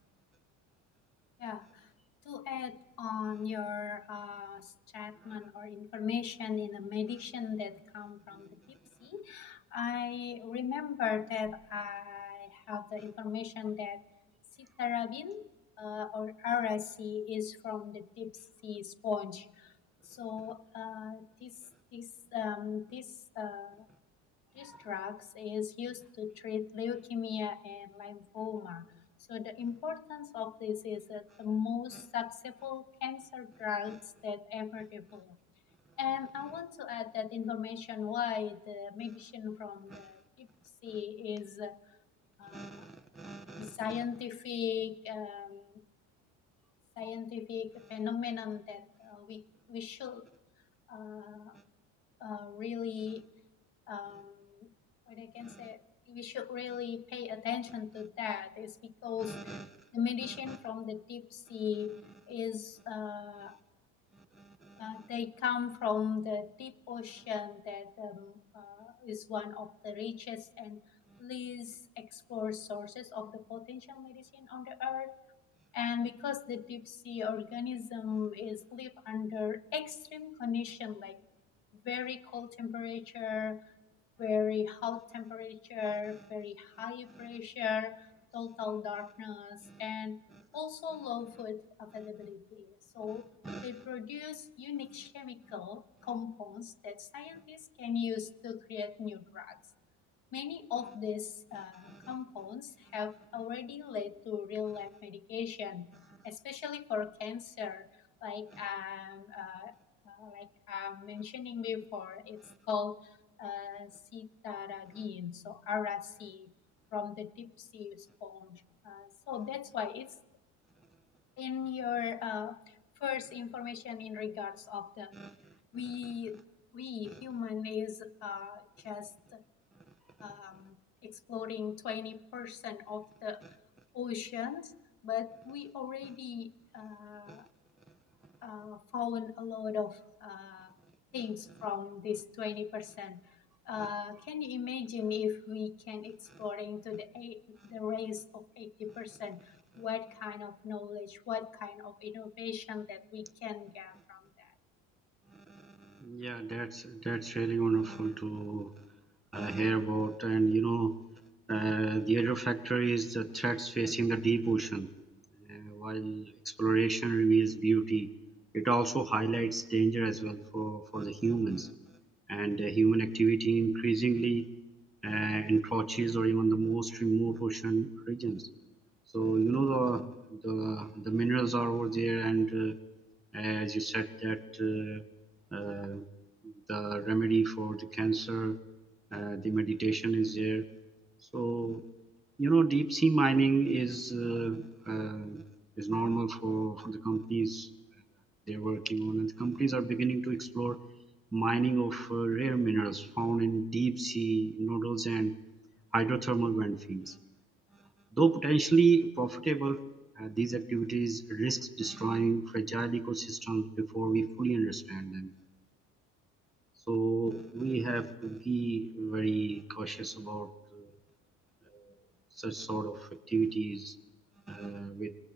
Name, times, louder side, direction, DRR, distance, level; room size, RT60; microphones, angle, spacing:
voice 1, 1.4-1.9 2.2-14.0 14.6-15.5 15.8-19.7 20.0-21.6 21.9-23.9 24.5-28.9 29.3-35.4 36.0-40.5 40.8-41.8 42.4-42.9 43.6-45.9 47.0-49.4 49.7-50.3 50.9-51.6 52.2-53.3 53.9-54.7 55.1-55.8 56.1-59.6 59.9-62.0 62.3-63.6 64.8-70.8 71.2-75.2 75.7-81.2 81.7-83.6 84.2-88.1 88.3-90.2 90.5-93.3 93.6-99.6 100.3-105.9 106.2-107.9 108.2-109.8 110.0-116.5 116.9-120.1 121.4-122.7 123.0-125.1 125.7-126.4 126.7-129.4 130.2-130.8 131.0-133.6 133.9-134.7 135.0-137.5 138.4-140.8 141.1-143.2 143.6-154.5, left 7 dB, 80° left, 17 dB, 1.3 m, -38 dB
voice 2, 42.5-43.7 55.4-55.6 59.3-59.6 64.6-64.7 93.4-93.7 101.9-102.0 125.2-125.3 137.3-137.4 155.5-155.7 156.0-158.7 159.3-160.9 161.5-164.9 165.5-168.1 168.5-171.7 172.3-174.5 175.0-178.5 179.1-182.7 183.3-185.0 185.5-186.0 186.4-188.6 189.1-190.7 191.3-191.8 192.4-195.4 195.8-197.7 198.5-200.8 201.3-205.3 205.9-207.2 208.1-209.8 210.2-215.3 216.9-220.9 221.7-221.9 222.4-223.9 224.5-225.1, right 4 dB, ahead, 10 dB, 1.7 m, -30 dB
26.0 x 20.0 x 8.2 m, 1.0 s
cardioid pair, 125°, 34 cm